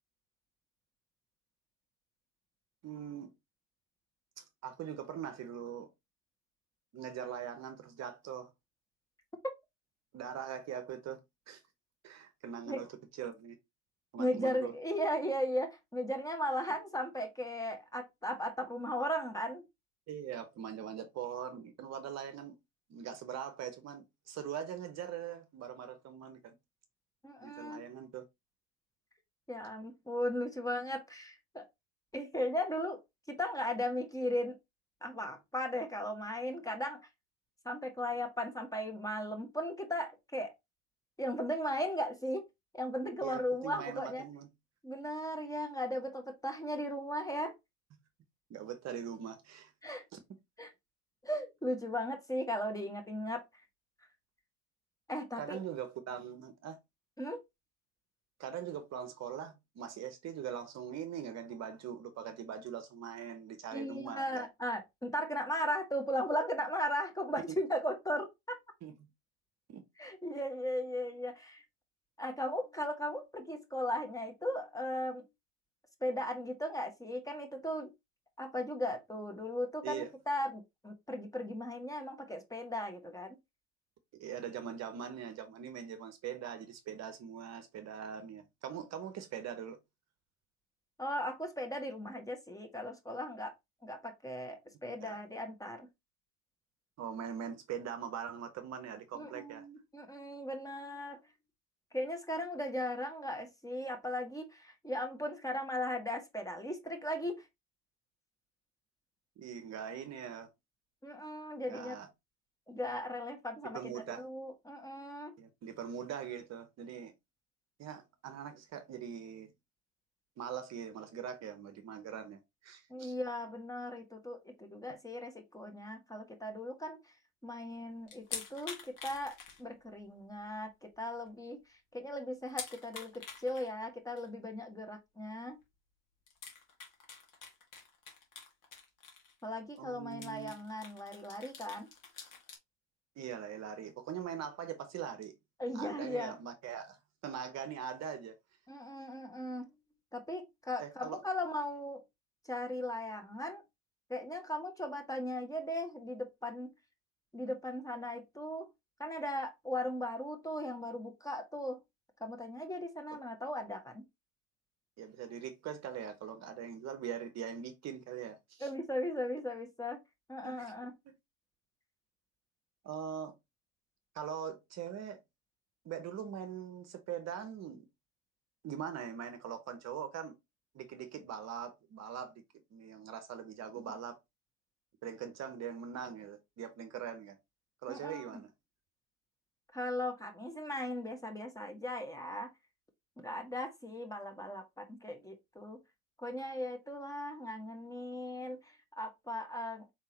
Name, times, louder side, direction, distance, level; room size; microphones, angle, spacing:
voice 1, 2.8-3.3 4.4-5.9 6.9-8.5 10.1-11.2 11.5-11.6 12.0-12.9 13.2-13.6 14.1-14.7 20.1-22.5 22.9-26.5 27.4-28.2 43.2-44.5 48.5-49.7 50.1-50.2 55.4-56.8 58.4-64.5 68.8-68.9 69.7-69.8 79.8-80.1 84.1-89.8 94.9-95.2 97.0-99.6 109.4-110.5 111.7-112.1 113.7-114.2 115.4-117.1 117.8-119.5 120.4-123.1 139.7-140.5 143.2-145.3 145.7-147.0 147.2-148.3 150.8-151.2 165.0-168.7 170.4-170.7 172.8-173.3 174.1-175.2 175.8-177.9 178.6-180.4 180.7-182.4 182.7-184.2 185.0-187.4 187.8-188.5, right 9 dB, 45° right, 0.9 m, -42 dB
voice 2, 14.2-19.6 27.2-27.8 29.5-31.7 32.1-33.0 33.3-34.6 35.0-37.0 37.6-40.5 41.2-42.4 42.7-44.2 44.8-47.5 49.8-50.0 50.6-50.7 51.2-53.4 55.1-55.6 57.2-57.4 63.7-68.6 70.0-71.6 72.2-75.2 76.0-77.9 78.4-83.4 91.0-93.5 93.8-95.9 99.1-101.2 101.9-107.4 111.0-112.0 112.7-115.3 122.9-127.0 127.4-129.3 129.6-130.7 131.0-135.6 139.4-141.9 145.6-146.3 148.7-149.7 150.1-152.0 152.5-153.6 154.1-156.7 157.3-158.7 159.0-161.8 162.2-164.0 168.6-170.0 170.3-170.9 187.9-188.4 189.7-192.5 193.2-195.8 196.2-199.8, left 1 dB, 10° left, 1.5 m, -37 dB
sound 1, 128.1-130.1 130.4-130.5 130.9-131.0 131.3-131.4 132.5-133.7 134.2-134.3 135.6-135.7 136.3-139.5 139.8-139.9 140.1-142.6, left 5 dB, 55° left, 2.1 m, -47 dB
4.7 x 3.6 x 2.9 m
hypercardioid pair, 80°, 38 cm